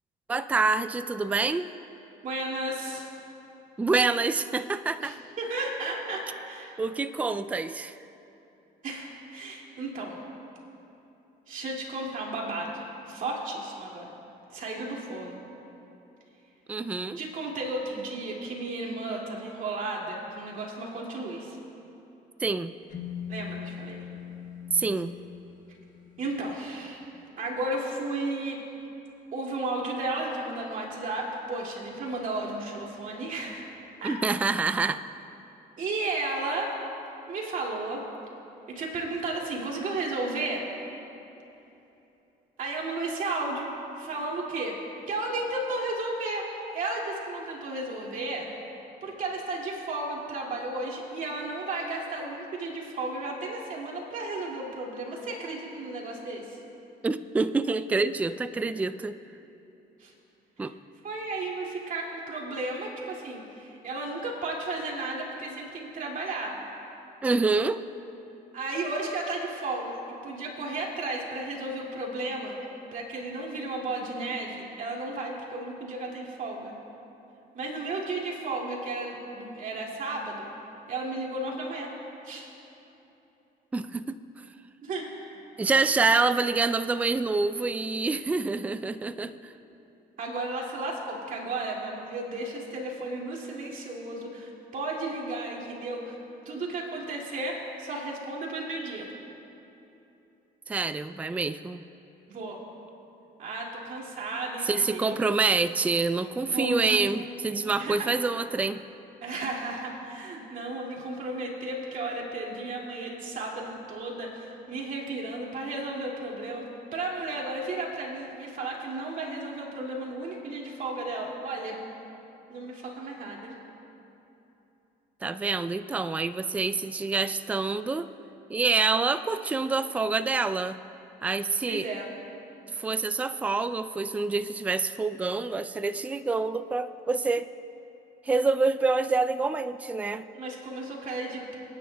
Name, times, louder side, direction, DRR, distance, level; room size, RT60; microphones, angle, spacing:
voice 1, 0.3-1.7 3.8-5.2 6.8-8.0 16.7-17.2 22.4-22.7 24.7-25.2 34.0-35.0 57.0-59.2 60.6-60.7 67.2-67.8 83.7-84.2 85.6-89.5 100.7-101.8 104.7-108.8 125.2-128.1 128.5-130.8 131.2-131.9 132.7-137.5 138.2-140.3, right 3 dB, 10° right, 12 dB, 0.3 m, -27 dB
voice 2, 2.2-3.1 5.0-6.8 8.8-10.2 11.5-14.1 14.5-15.4 17.1-21.6 23.3-24.0 26.2-27.1 27.4-28.6 29.3-33.7 34.0-34.2 35.8-36.7 37.3-38.0 38.7-40.7 42.6-43.7 44.0-44.8 45.1-46.5 46.7-48.5 49.0-56.6 60.0-60.1 60.6-60.7 61.0-66.6 68.5-72.6 72.9-76.7 77.5-80.5 80.9-81.9 82.2-82.5 84.8-85.1 90.2-96.2 96.5-99.1 102.3-102.6 103.4-105.2 106.4-106.9 107.8-108.1 109.2-121.9 122.5-123.5 131.6-132.1 140.3-141.5, right 2 dB, 50° right, -2 dB, 2.3 m, -34 dB
sound 1, 22.9-26.8, left 8 dB, 50° left, 1.3 m, -41 dB
26.0 x 9.5 x 2.3 m, 3.0 s
cardioid pair, 110°, 17 cm